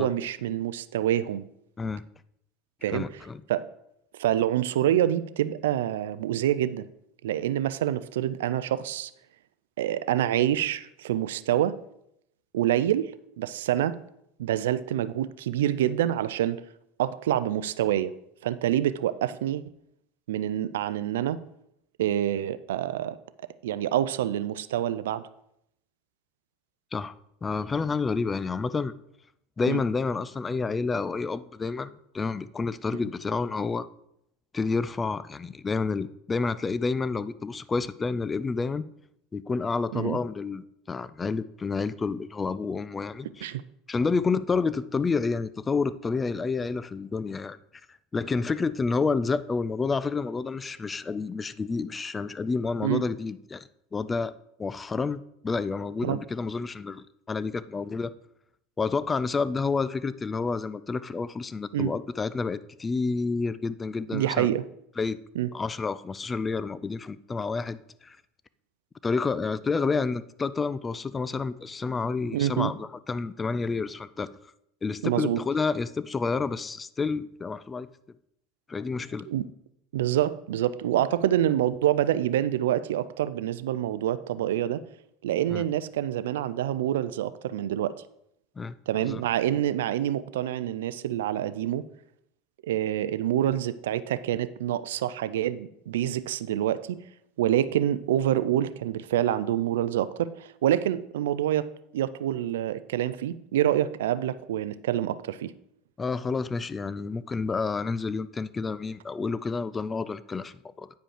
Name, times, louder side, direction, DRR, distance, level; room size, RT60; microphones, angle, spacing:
voice 1, 0.0-1.4 2.8-3.1 3.5-3.6 4.2-6.9 7.2-9.1 9.8-11.8 12.5-13.1 13.4-14.0 14.4-16.6 17.0-18.1 18.4-19.6 20.3-21.4 22.0-23.2 23.6-25.2 29.7-29.8 39.9-40.2 43.4-43.6 52.8-53.0 56.0-56.2 61.7-61.9 64.1-64.6 65.4-65.5 72.3-72.7 75.0-75.4 79.3-79.5 79.9-84.8 85.2-87.9 88.9-91.8 92.6-97.0 97.4-101.7 101.9-105.5, right 12 dB, 90° right, 15 dB, 0.4 m, -26 dB
voice 2, 2.9-3.4 26.9-27.1 27.4-28.9 29.6-33.9 34.5-38.8 39.3-43.5 43.9-47.6 48.1-54.3 54.6-58.1 58.8-64.5 65.0-65.2 65.5-68.2 69.0-74.3 74.8-77.9 78.7-79.3 85.5-85.6 88.6-88.8 89.0-89.2 106.0-110.9, left 4 dB, 20° left, 16 dB, 0.4 m, -29 dB
9.1 x 5.1 x 4.9 m, 0.76 s
supercardioid pair, 120°, 0 cm